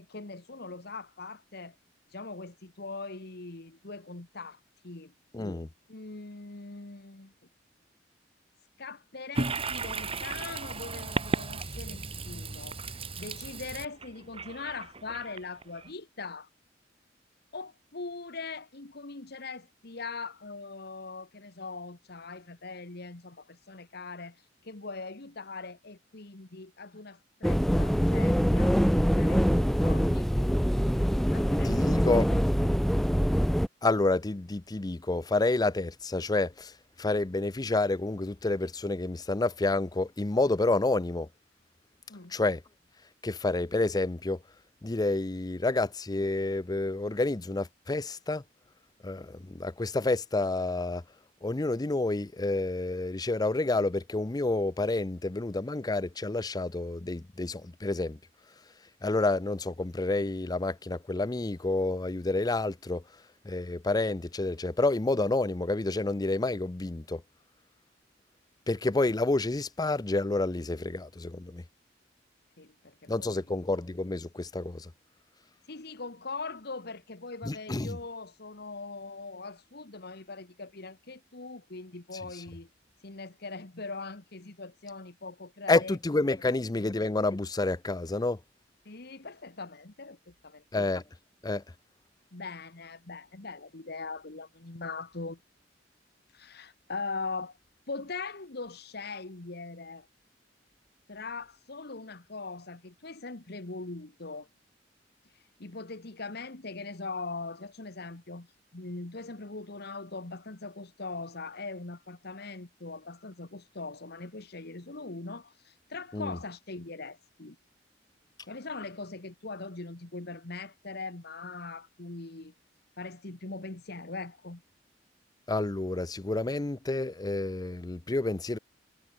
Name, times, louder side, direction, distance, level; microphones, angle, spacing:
voice 1, 0.0-1.7 2.1-5.1 5.9-7.3 8.8-16.5 17.5-28.8 29.1-30.3 31.3-32.0 32.3-32.4 42.1-42.4 72.6-73.4 75.7-82.7 83.0-86.0 86.5-86.6 88.8-90.9 92.3-95.4 96.3-97.6 97.9-100.1 101.1-104.5 105.6-108.5 108.7-117.6 118.4-122.5 123.0-124.6, left 3 dB, 60° left, 1.6 m, -41 dB
voice 2, 5.3-5.7 31.6-32.3 33.8-41.3 42.3-42.6 43.2-44.4 44.8-48.4 49.0-51.0 51.4-58.2 59.0-63.0 63.4-67.2 68.7-71.6 73.1-74.9 77.4-78.0 85.7-88.4 90.7-91.0 91.4-91.6 116.1-116.4 125.5-128.6, left 2 dB, 20° left, 0.5 m, -29 dB
Toilet flush, 9.4-15.9, right 3 dB, 30° right, 3.0 m, -35 dB
Wind Through The Door, 27.4-33.7, equal, ahead, 1.1 m, -24 dB
head